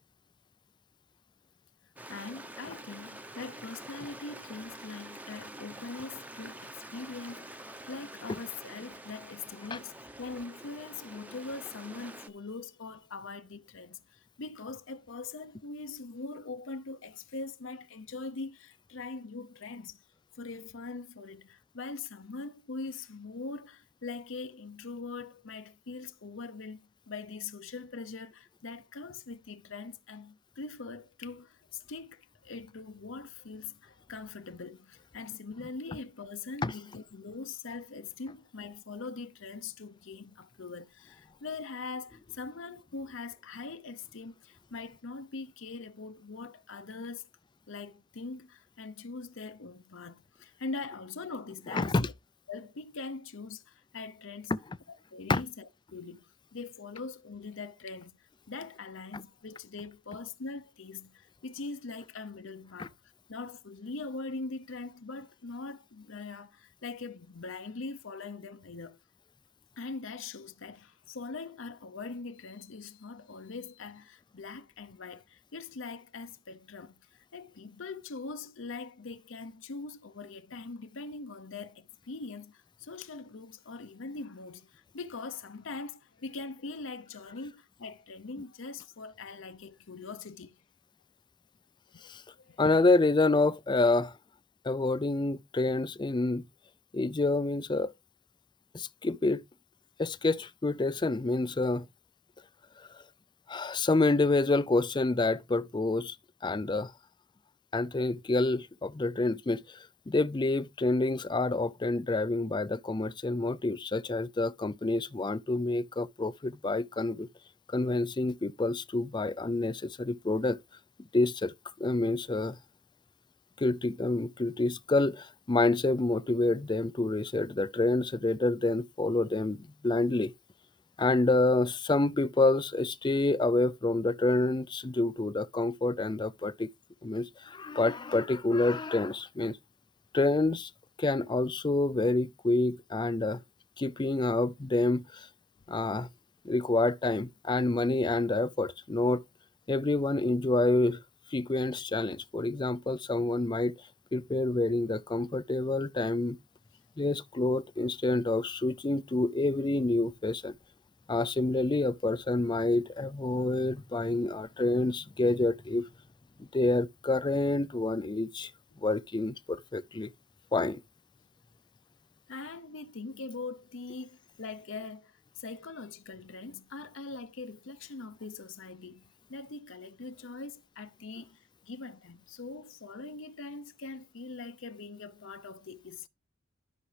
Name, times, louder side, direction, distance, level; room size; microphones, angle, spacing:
Stream, 2.0-12.3, right 1 dB, 10° right, 0.8 m, -47 dB
voice 1, 2.1-20.0 20.3-47.3 47.7-52.1 52.5-54.5 54.9-62.9 63.3-69.0 69.8-90.6 91.9-92.1 92.4-92.6 172.3-186.1, left 4 dB, 75° left, 0.7 m, -42 dB
voice 2, 51.7-52.1 55.3-55.4 59.1-59.2 62.8-62.9 92.1-92.2 92.6-94.1 94.6-96.4 96.9-97.9 98.7-99.4 100.0-101.9 103.5-106.2 106.4-106.9 107.7-117.3 117.7-120.6 121.1-121.5 121.8-122.6 123.6-130.3 131.0-136.7 137.0-139.6 140.1-140.7 141.0-143.4 143.8-145.3 145.7-146.1 146.4-149.2 149.7-151.0 151.3-153.7 154.1-156.4 157.0-160.5 161.1-165.9 166.4-168.5 168.8-170.1 170.5-170.8, left 2 dB, 20° left, 0.4 m, -28 dB
12.5 x 5.9 x 3.4 m
head